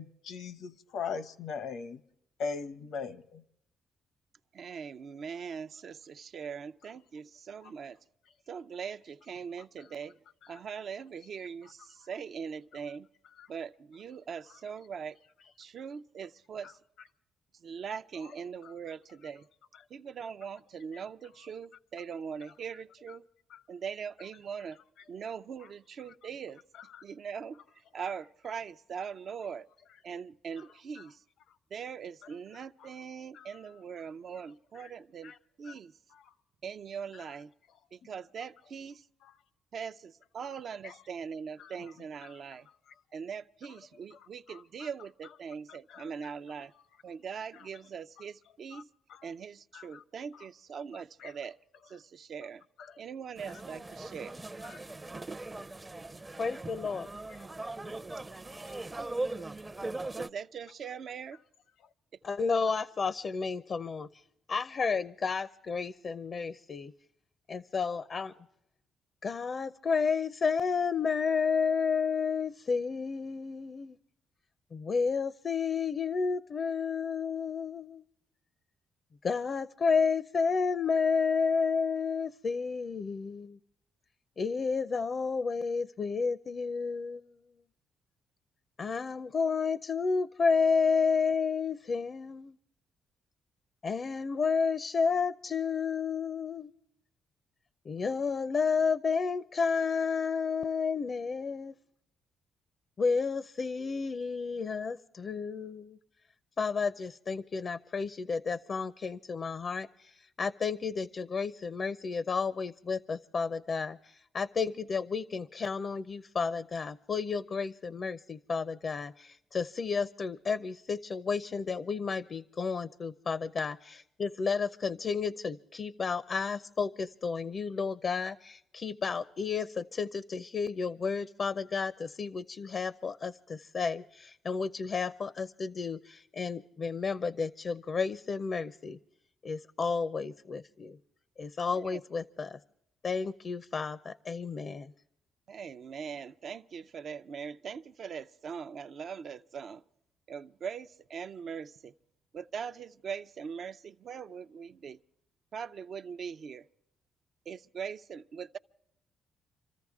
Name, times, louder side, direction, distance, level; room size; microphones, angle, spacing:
voice 1, 0.0-2.0 2.4-3.4 7.6-7.7 12.0-12.1 13.4-13.5 18.2-18.3 18.6-18.7 23.5-23.6 26.9-27.0 32.8-32.9 33.3-33.5 34.8-34.9 35.2-35.3 35.7-35.8 36.2-36.3 37.1-37.2 39.2-39.3 40.8-41.0 41.6-41.7 42.2-42.4 44.1-44.9 45.9-46.0 47.5-47.6 48.7-48.8 49.1-49.3 49.7-50.0 51.2-51.3 52.8-52.9 54.6-54.7, left 5 dB, 80° left, 0.9 m, -41 dB
voice 2, 4.5-8.0 8.5-10.2 10.5-13.1 13.5-15.2 15.6-16.8 17.6-19.5 19.9-23.2 23.7-24.8 25.1-26.6 27.0-27.6 27.9-29.7 30.0-31.2 31.7-35.3 35.6-35.9 36.6-37.5 37.9-39.0 39.7-42.7 43.1-46.7 47.0-48.9 49.2-51.6 51.9-52.6 53.0-54.4 60.2-61.4 141.8-142.0 145.5-149.8 150.3-151.9 152.3-155.0 155.5-156.7 157.5-158.6, right 6 dB, 60° right, 0.6 m, -41 dB
Street Fair - São Paulo - Brazil, 53.4-60.3, right 2 dB, 20° right, 0.6 m, -39 dB
voice 3, 56.4-57.1 62.2-64.2 64.5-66.9 67.5-68.3 69.2-74.0 74.7-78.0 79.2-83.6 84.4-87.3 88.8-92.6 93.8-96.7 97.8-101.7 103.0-106.0 106.6-139.0 139.4-141.0 141.4-142.6 143.0-144.9, left 5 dB, 45° left, 0.5 m, -31 dB
26.5 x 14.0 x 3.6 m
cardioid pair, 90°, 0 cm